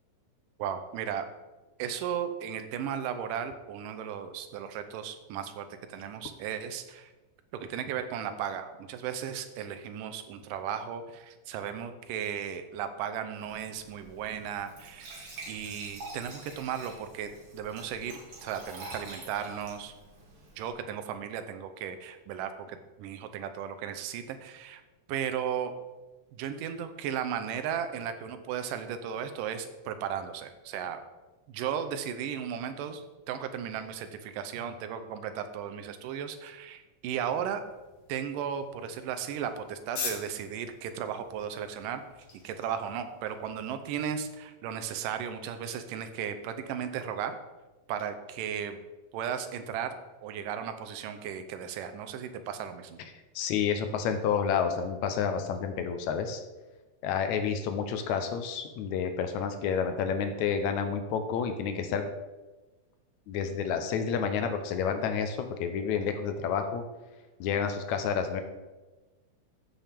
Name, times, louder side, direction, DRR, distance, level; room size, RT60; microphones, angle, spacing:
voice 1, 0.6-1.3 1.8-7.1 7.5-15.1 15.5-19.9 20.6-24.8 25.1-25.7 26.3-31.0 31.5-37.6 38.1-42.0 42.4-47.4 47.9-48.8 49.1-53.0, right 8 dB, 80° right, 9 dB, 2.3 m, -35 dB
Glass / Trickle dribble / Fill (with liquid), 13.4-20.7, right 2 dB, 60° right, 3.9 m, -47 dB
sound 1, 37.1-44.2, left 4 dB, 55° left, 2.4 m, -44 dB
voice 2, 53.3-56.4 57.0-62.1 63.3-66.8 67.4-68.4, left 7 dB, 75° left, 7 dB, 1.7 m, -29 dB
15.0 x 5.7 x 3.5 m, 1.2 s
omnidirectional pair, 3.9 m